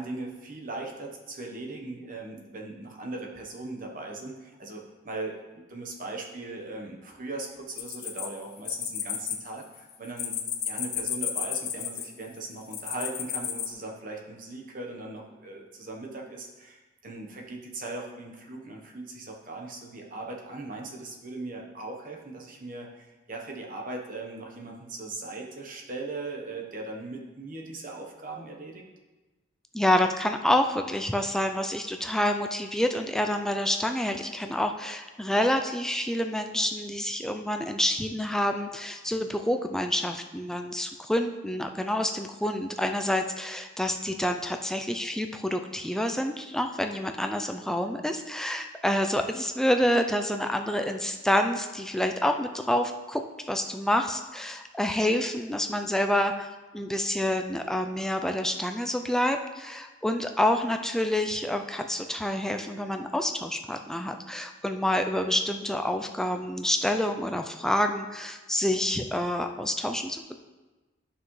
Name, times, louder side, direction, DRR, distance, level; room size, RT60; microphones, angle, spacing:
voice 1, 0.0-10.4 10.6-28.8, right 2 dB, 45° right, 0 dB, 1.1 m, -39 dB
sound 1, 7.8-9.3 9.6-12.2 12.7-13.7, left 9 dB, 55° left, 0.8 m, -32 dB
voice 2, 29.7-56.5 56.7-70.4, left 1 dB, 5° left, 5 dB, 0.3 m, -28 dB
11.5 x 5.8 x 3.2 m, 1.2 s
head